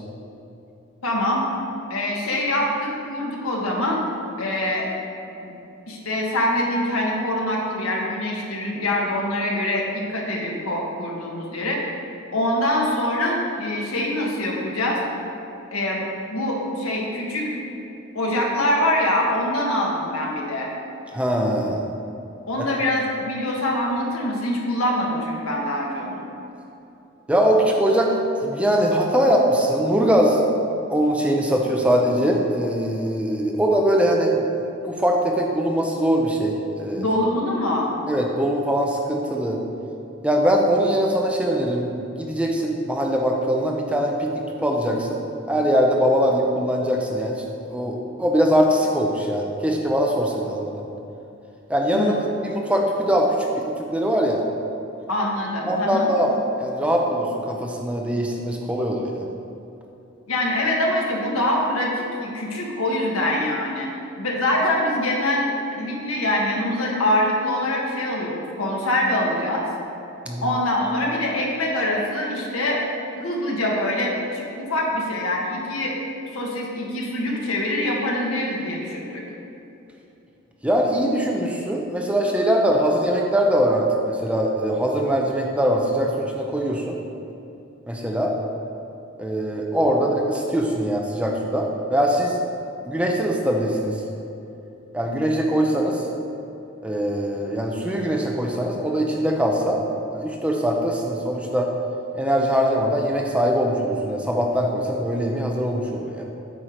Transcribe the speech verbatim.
Tamam. Eee, şey yaptık, kurduk o zaman. Eee, işte, sen dedin ki, hani, korunaklı bir yer, güneşli, rüzgârlı onlara göre dikkat edin ko kurduğumuz yere. Ondan sonra, eee, şeyi nasıl yapacağız? Eee, bu şey küçük ocaklar var ya, ondan aldım ben bir de. Ha. Onu da biraz biliyorsan anlatır mısın? Hiç kullanmadım çünkü ben daha önce onu. Ya, o küçük ocak, yani hata yapmışsın. Nurgaz onun şeyini satıyor sadece. Eee, o da böyle, hani, ufak tefek bulunması zor bir şey. Eee Dolumunu mu? Evet, dolum falan sıkıntılı. Yani ben onun yerine sana şey öneririm. Gideceksin mahalle bakkalına, bir tane piknik tüpü alacaksın. Her yerde babalar gibi kullanacaksın yani. O o biraz artistik olmuş yani. Keşke bana sorsaydın almadan. Yani yanına bir mutfak tüpü de al. Küçük piknik tüpleri var ya. Anladım. Hı Ondan hı. da al. Yani rahat bulursun kafasını değiştirmesi kolay oluyor yani. Yani, evet ama işte bu daha pratik, küçük o yüzden yani. Ve zaten biz genellikle yani yanımıza ağırlıklı olarak şey alıyoruz, konserve alacağız. Hı hı. Ondan sonra bir de ekmek arası, işte, hızlıca böyle ç ufak bir şey yani iki sosis, iki sucuk çevirir yaparız yeriz diye düşündük. Yani iyi düşünmüşsün. Mesela şeyler de var, hazır yemekler de var artık. Mesela, eee, hazır mercimekler var. Sıcak suyun içine koyuyorsun mesela. Eee, orada direkt ısıtıyorsun yani sıcak suda. Veya siz güneşte de ısıtabilirsiniz. Yani güneşe koysanız, eee, yani suyu güneşe koysanız o da içinde kalsa üç dört saatte ısınır. Sonuçta enerji harcamadan yemek sahibi olmuş olursun. Yani sabahtan koysan öğle yemeği hazır olmuş olur yani.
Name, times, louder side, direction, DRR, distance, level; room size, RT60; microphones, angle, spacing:
voice 1, 1.0-1.4 1.9-4.0 4.4-4.8 5.4-5.6 5.9-11.8 12.3-15.0 15.7-16.0 16.3-17.6 18.1-20.7 22.5-26.2 37.0-37.9 51.9-52.2 55.1-56.1 60.3-63.9 64.2-69.7 70.4-72.8 73.2-75.9 76.3-79.2, left 1 dB, 90° left, -2 dB, 1.4 m, -24 dB
voice 2, 21.1-21.8 22.6-22.7 27.3-28.1 28.4-30.4 30.9-34.4 34.9-37.1 38.1-39.6 40.2-45.2 45.5-47.4 47.7-50.8 51.7-52.1 52.4-53.3 53.9-54.5 55.7-56.3 56.6-59.3 70.3-70.4 80.6-87.0 87.9-88.3 89.2-92.4 92.8-94.0 94.9-96.0 96.8-99.8 100.1-101.7 102.1-106.2, equal, 5° right, 0 dB, 0.5 m, -22 dB
8.4 x 4.5 x 5.0 m, 2.9 s
head